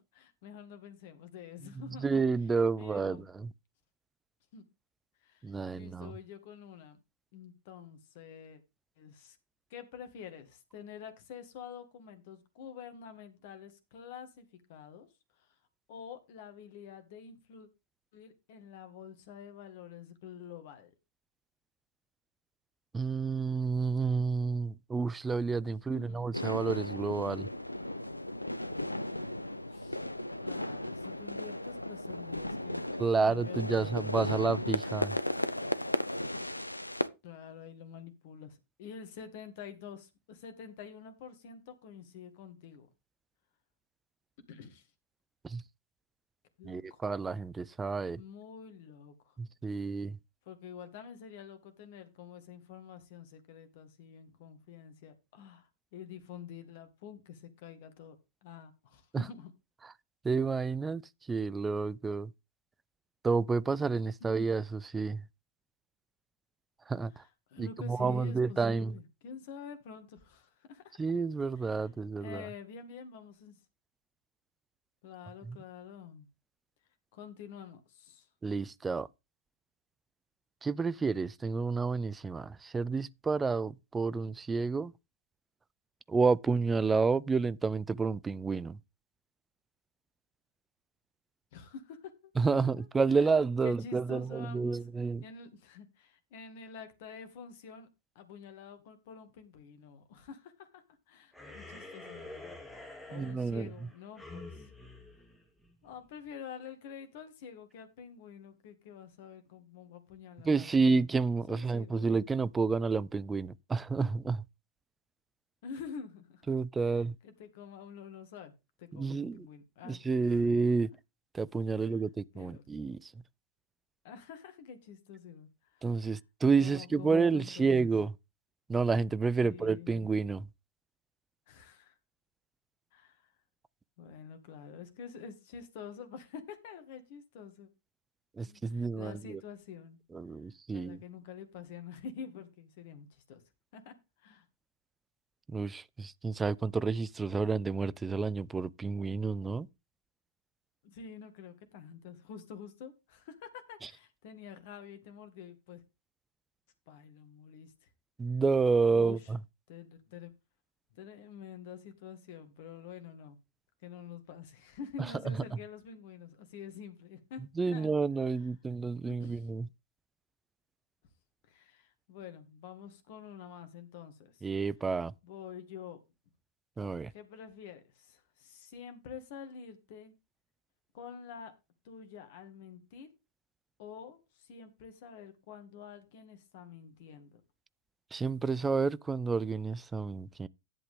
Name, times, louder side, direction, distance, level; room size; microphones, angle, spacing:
voice 1, 0.0-2.2 2.8-3.2 4.5-4.6 5.2-7.0 7.3-8.6 9.0-9.4 9.7-15.1 15.4-15.5 15.9-17.7 18.1-20.9 25.9-26.3 29.7-30.1 30.4-32.8 33.1-34.2 37.2-42.9 44.5-44.9 46.6-47.0 48.2-49.4 50.5-58.2 58.4-59.5 64.2-64.3 67.1-71.0 71.6-71.8 72.2-73.6 75.0-76.3 77.1-78.3 91.5-94.8 95.2-97.9 98.2-102.6 103.1-104.7 105.8-111.0 111.5-112.1 115.6-116.5 116.8-118.5 118.8-120.4 121.7-122.0 122.3-122.6 124.0-126.0 126.6-127.7 129.4-129.9 131.5-132.0 132.9-133.3 134.0-137.7 138.4-140.0 140.7-143.4 143.7-144.5 150.8-155.8 156.9-157.7 158.9-159.3 159.7-160.3 160.9-163.4 163.8-167.4 167.7-168.0 169.1-169.5 171.5-174.4 175.2-176.0 177.1-180.1 180.9-181.5 181.8-183.1 183.8-187.4, left 7 dB, 50° left, 2.0 m, -48 dB
voice 2, 2.0-3.5 5.4-6.1 22.9-27.5 33.0-35.2 45.4-45.6 46.6-48.2 49.4-50.2 59.1-59.2 60.2-61.0 61.3-62.3 63.2-65.2 66.9-67.2 67.6-68.9 71.0-72.4 75.5-75.6 78.4-79.1 80.6-84.9 86.1-88.8 92.4-95.2 103.1-103.7 110.4-114.4 116.5-117.1 118.9-119.5 119.8-120.9 121.3-123.1 125.8-128.1 128.7-130.5 138.4-139.4 140.1-141.0 145.5-149.7 158.2-159.4 165.3-165.4 167.6-169.7 174.4-175.1 176.8-177.1 188.1-190.5, right 4 dB, 15° right, 0.4 m, -30 dB
sound 1, 26.3-37.1, left 1 dB, 85° left, 0.5 m, -35 dB
sound 2, 101.3-106.1, left 2 dB, 5° left, 2.5 m, -48 dB
11.0 x 7.9 x 3.6 m
figure-of-eight pair, 90°, 0 cm